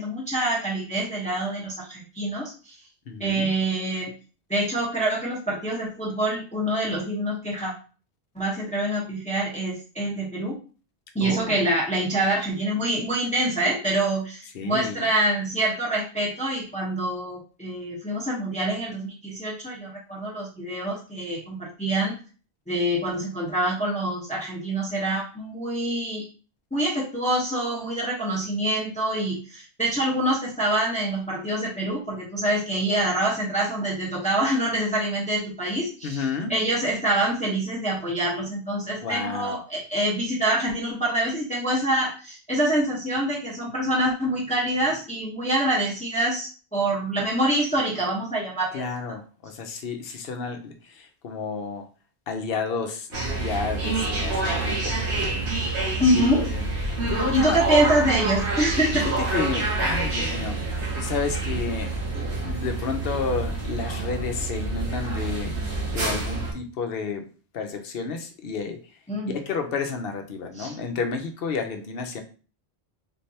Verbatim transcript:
mucha calidez del lado de los argentinos. Uh-huh. Eh, de hecho, creo que en los partidos de fútbol, uno de los himnos que jamás se atreven a pifiar es el de Perú. Y oh. eso que la, la hinchada argentina es muy, muy intensa, ¿eh? Pero sí. muestran cierto respeto. Y cuando eh, fuimos al Mundial en el dos mil dieciocho, yo recuerdo los videos que compartían de cuando se encontraban con los argentinos. Era muy, muy afectuoso, muy de reconocimiento. Y de hecho algunos que estaban en los partidos de Perú, porque tú sabes que ahí agarrabas entradas donde te tocaba, no necesariamente de tu país, uh-huh. ellos estaban felices de apoyarlos. Entonces wow. tengo, he eh, visitado a Argentina un par de veces y tengo esa, esa sensación de que son personas muy cálidas y muy agradecidas por la memoria histórica, vamos a llamarla. Claro, o sea, sí, sí son al, como aliados ya. Uh-huh. ¿Y tú qué piensas de ellos? Sabes que de pronto las redes se inundan de, de algún tipo de percepciones y, uh-huh. y hay que romper esa narrativa, ¿no? Entre México y Argentina siempre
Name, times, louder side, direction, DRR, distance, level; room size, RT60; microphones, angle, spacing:
voice 1, 0.0-2.7 3.2-4.1 4.5-7.7 8.3-10.5 11.1-22.1 22.7-26.2 26.7-36.2 36.5-48.8 56.0-56.4 57.3-59.2 69.1-69.3 70.6-70.8, right 1 dB, 5° left, -4 dB, 0.9 m, -26 dB
voice 2, 3.1-3.5 11.2-11.6 14.5-15.1 36.0-36.5 39.0-39.6 48.7-51.9 52.3-55.0 56.1-57.6 58.9-60.6 60.9-65.5 65.8-67.3 67.5-68.8 69.3-72.2, left 5 dB, 65° left, 5 dB, 0.9 m, -31 dB
sound 1, 53.1-66.5, right 3 dB, 80° right, 1.5 m, -27 dB
4.4 x 3.3 x 2.8 m, 0.37 s
omnidirectional pair, 1.1 m